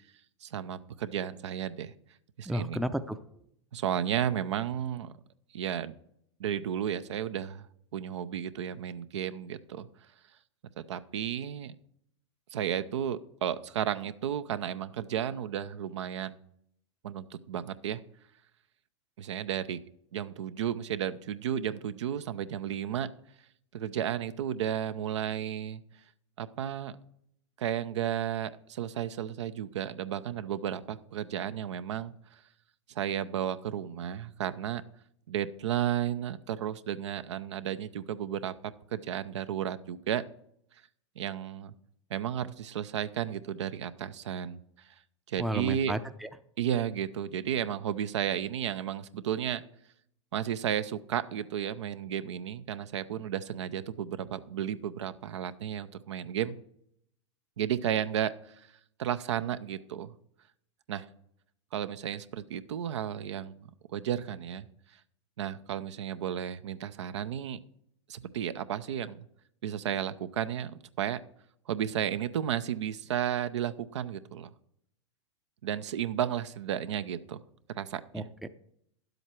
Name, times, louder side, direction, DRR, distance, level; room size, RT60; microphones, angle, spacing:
voice 1, 0.4-1.9 2.4-2.8 3.7-5.1 5.5-5.9 6.4-7.7 7.9-9.9 10.8-11.7 12.5-16.4 17.0-18.0 19.2-19.8 20.1-23.1 23.7-25.8 26.4-27.0 27.6-32.4 32.9-34.8 35.3-40.2 41.2-41.7 42.1-44.9 45.3-45.9 46.6-49.6 50.3-56.6 57.6-58.7 59.0-60.1 60.9-61.1 61.7-64.7 65.4-67.6 68.1-69.2 69.6-71.2 71.7-74.5 75.6-77.4 77.7-78.3, right 10 dB, 70° right, 12 dB, 0.6 m, -33 dB
voice 2, 2.4-3.2 45.4-46.3 78.1-78.5, right 1 dB, ahead, 10 dB, 0.5 m, -33 dB
11.0 x 7.9 x 4.5 m, 0.71 s
hypercardioid pair, 105°, 15 cm